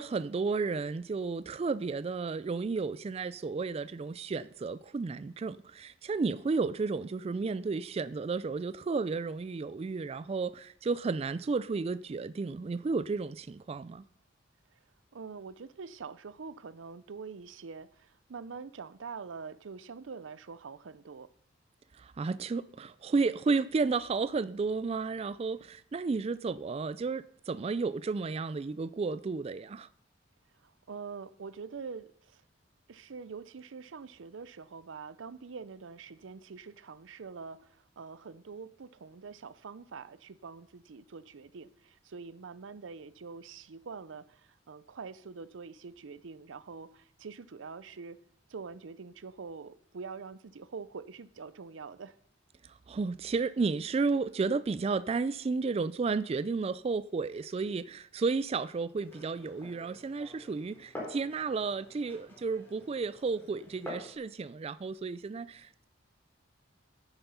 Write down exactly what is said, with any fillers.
很多人就特别地容易有现在所谓的这种选择困难症。像你会有这种就是面对选择的时候就特别容易犹豫，然后就很难做出一个决定，你会有这种情况吗？呃，我觉得小时候可能多一些，慢慢长大了就相对来说好很多。啊，就会会变得好很多吗？然后那你是怎么就是怎么有这么样的一个过渡的呀？呃，我觉得是尤其是上学的时候吧，刚毕业那段时间，其实尝试了，呃，很多不同的小方法去帮自己做决定。所以慢慢地也就习惯了，呃，快速地做一些决定，然后其实主要是做完决定之后，不要让自己后悔是比较重要的。哦，其实你是觉得比较担心这种做完决定的后悔，所以所以小时候会比较犹豫，然后现在是属于接纳了这就是不会后悔这件事情，然后所以现在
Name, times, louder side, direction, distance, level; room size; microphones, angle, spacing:
voice 1, 0.0-14.0 22.0-29.9 52.9-65.8, right 4 dB, 30° right, 0.3 m, -32 dB
voice 2, 15.1-21.3 30.9-32.4 32.9-48.2 48.5-52.1, right 5 dB, 90° right, 0.6 m, -45 dB
Glass, 59.0-64.1, left 1 dB, 10° left, 4.0 m, -47 dB
10.5 x 8.9 x 5.5 m
head